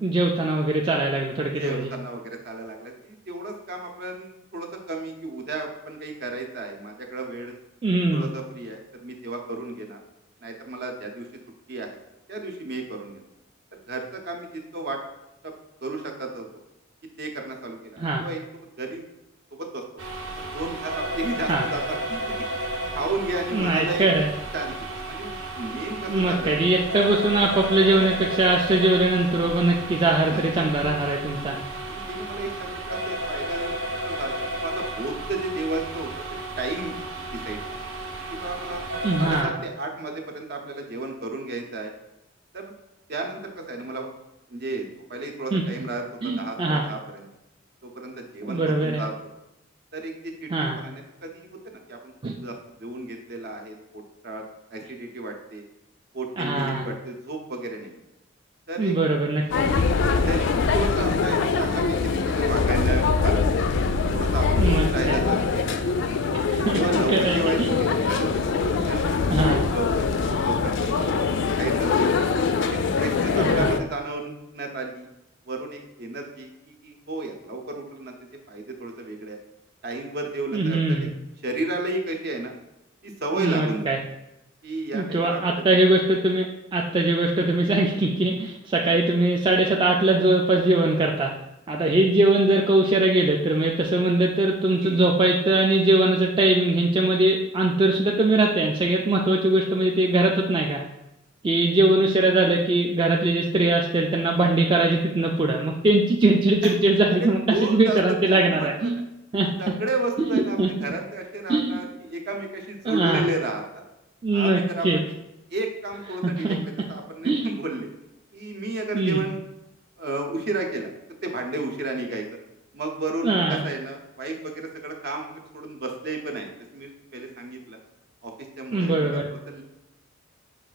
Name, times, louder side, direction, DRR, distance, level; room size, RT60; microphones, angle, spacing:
voice 1, 0.0-1.8 7.8-8.3 18.0-18.2 21.5-21.7 23.5-24.3 26.1-31.6 39.0-39.5 45.5-45.6 46.2-46.8 48.4-49.0 50.5-50.8 52.2-52.3 56.4-56.9 58.8-59.4 64.6-65.2 66.5-67.4 69.3-69.6 73.3-73.8 80.5-81.1 83.4-84.0 84.9-86.5 86.7-91.3 91.7-100.8 101.4-108.9 109.3-109.5 110.2-110.7 111.5-111.8 112.8-113.2 114.2-115.0 116.2-116.6 117.2-117.5 118.9-119.2 123.2-123.6 128.7-129.2, right 2 dB, 25° right, 0 dB, 0.3 m, -21 dB
voice 2, 1.6-7.5 8.1-10.0 10.4-11.3 11.7-12.0 12.3-13.2 13.7-15.0 15.4-15.5 15.8-16.5 17.2-18.4 18.8-19.0 19.5-19.8 20.4-22.2 22.9-24.1 24.5-24.7 25.1-26.7 30.3-30.7 31.9-36.2 36.6-36.9 37.3-37.6 38.3-38.8 39.2-41.9 42.5-42.7 43.1-44.1 44.5-47.3 47.8-49.1 49.9-52.5 52.8-54.4 54.7-55.6 56.1-58.0 58.7-58.9 60.3-63.6 64.1-65.8 66.4-68.5 68.9-69.2 69.5-72.3 72.7-75.1 75.5-78.1 78.5-79.4 79.8-81.1 81.4-82.5 83.0-83.9 84.6-85.9 88.8-88.9 94.7-95.0 104.4-104.5 106.6-106.7 107.1-108.0 108.3-108.7 109.6-113.8 114.3-115.1 115.5-117.9 118.3-119.4 120.0-120.9 121.2-122.2 122.7-127.8 128.2-129.2 129.5-129.6, right 2 dB, 55° right, 3 dB, 0.7 m, -32 dB
sound 1, 20.0-39.4, right 1 dB, 85° right, 0.8 m, -32 dB
sound 2, 59.5-73.8, left 5 dB, 65° left, 0.3 m, -23 dB
5.4 x 2.4 x 3.9 m, 0.90 s
head